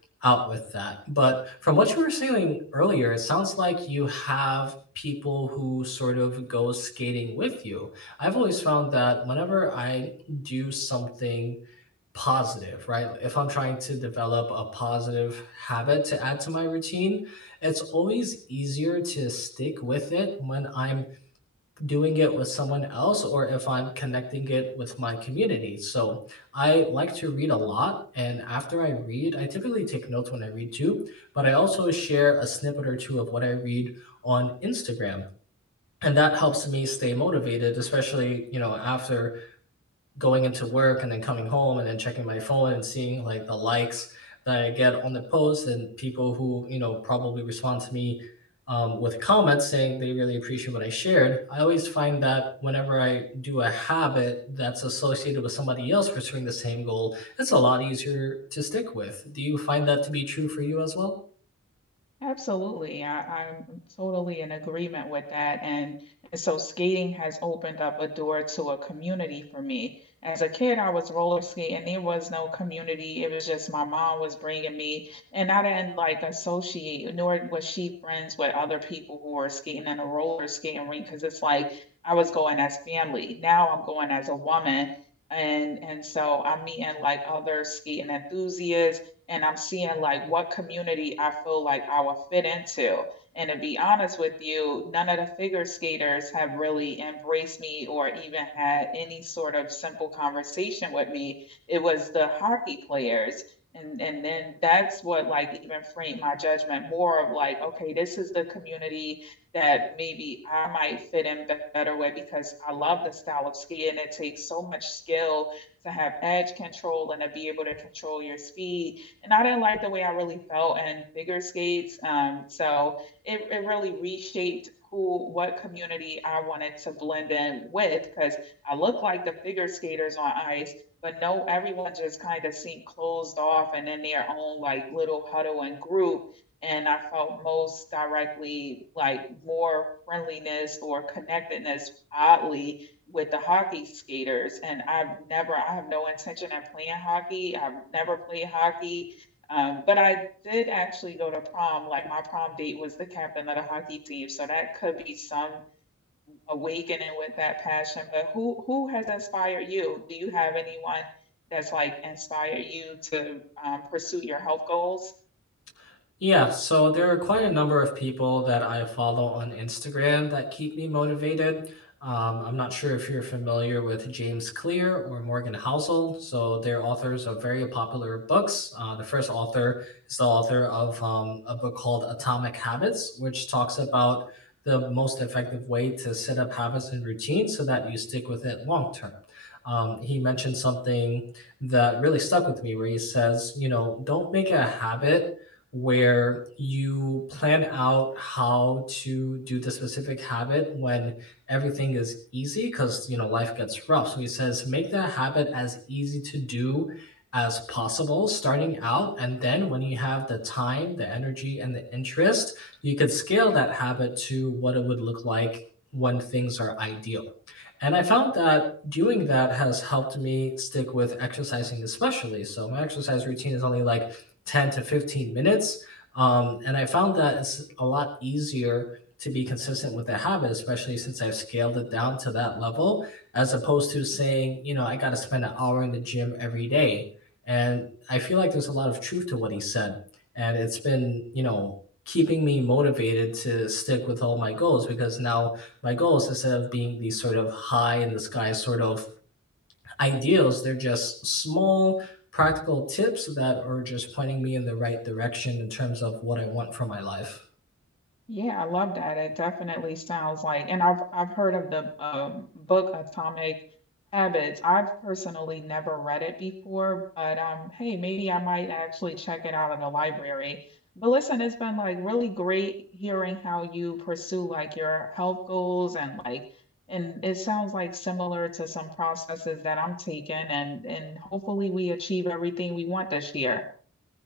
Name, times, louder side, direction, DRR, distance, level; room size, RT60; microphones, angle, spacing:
voice 1, 0.2-11.6 12.1-21.0 21.8-35.2 36.0-39.5 40.2-48.3 48.7-61.1 166.2-184.2 184.7-195.2 195.7-215.6 215.9-217.2 217.5-228.9 229.2-237.0 237.5-240.0 240.4-241.7 242.1-249.1 250.0-257.4, left 1 dB, 75° left, 5 dB, 5.4 m, -26 dB
voice 2, 62.2-65.9 66.3-69.9 70.2-84.9 85.3-89.0 89.3-93.0 93.3-103.4 103.7-124.6 124.9-130.7 131.0-136.2 136.6-142.8 143.1-149.1 149.5-155.6 156.3-161.1 161.5-165.1 258.3-263.5 264.1-270.6 271.0-276.4 276.9-283.6, left 2 dB, 30° left, 6 dB, 2.3 m, -28 dB
20.0 x 14.5 x 4.7 m, 0.43 s
head